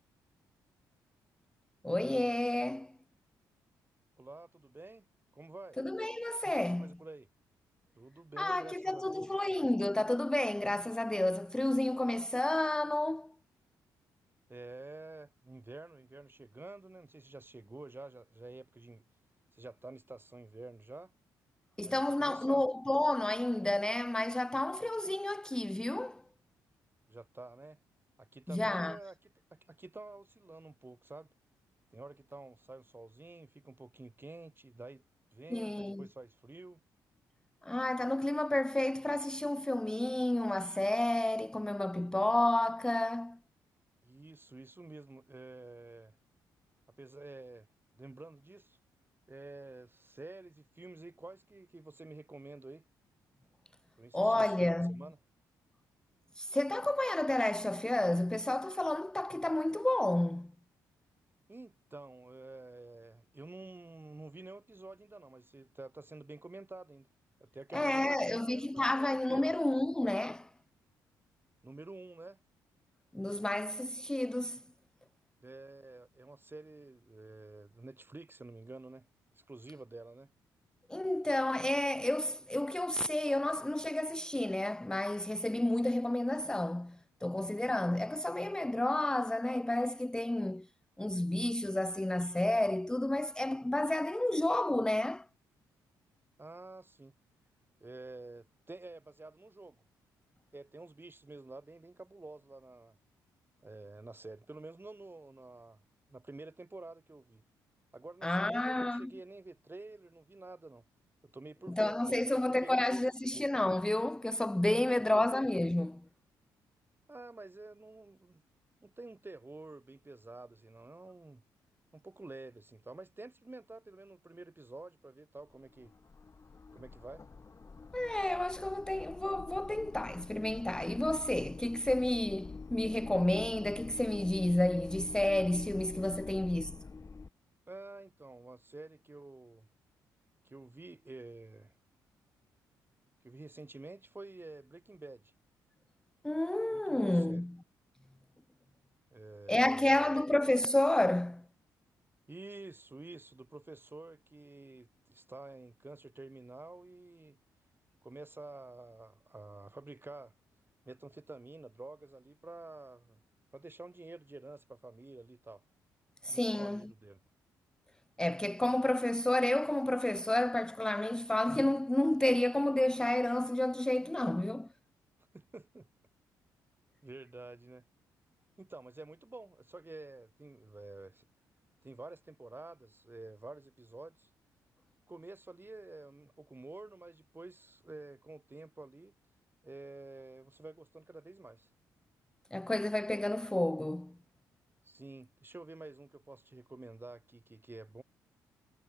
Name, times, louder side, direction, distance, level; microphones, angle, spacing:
voice 1, 1.8-2.9 5.8-6.9 8.4-13.3 21.8-26.2 28.5-29.0 35.5-36.1 37.6-43.4 54.1-55.0 56.4-60.5 67.7-70.5 73.1-74.6 80.9-90.7 91.0-95.2 108.2-109.1 111.7-116.0 127.9-136.8 146.2-147.5 149.5-151.4 166.2-166.8 168.2-174.7 192.5-194.1, left 1 dB, 5° left, 0.7 m, -31 dB
voice 2, 4.2-5.0 5.3-5.8 6.4-7.3 8.0-9.3 14.5-19.0 19.5-21.1 21.8-22.7 27.1-27.8 28.2-31.3 31.9-35.0 35.3-36.8 44.0-46.1 47.0-47.7 47.9-48.8 49.3-52.8 54.0-55.2 61.5-67.1 67.4-68.8 69.1-69.5 71.6-72.4 75.4-79.1 79.3-80.3 96.4-97.2 97.8-99.8 100.5-103.0 103.6-105.8 106.1-107.4 107.9-110.8 111.2-113.0 114.7-115.2 117.1-118.4 118.8-121.4 121.9-125.9 126.7-127.2 137.7-139.7 140.4-141.7 143.2-145.3 146.7-147.5 149.1-150.2 152.3-157.4 158.0-160.3 160.8-163.2 163.5-165.6 166.3-167.2 175.3-175.9 177.0-177.8 178.6-181.2 181.8-184.3 185.1-189.1 189.6-191.7 194.8-198.0, right 2 dB, 20° right, 6.3 m, -49 dB
sound 1, 125.4-137.3, left 4 dB, 30° left, 1.0 m, -47 dB
hypercardioid pair, 45°, 10 cm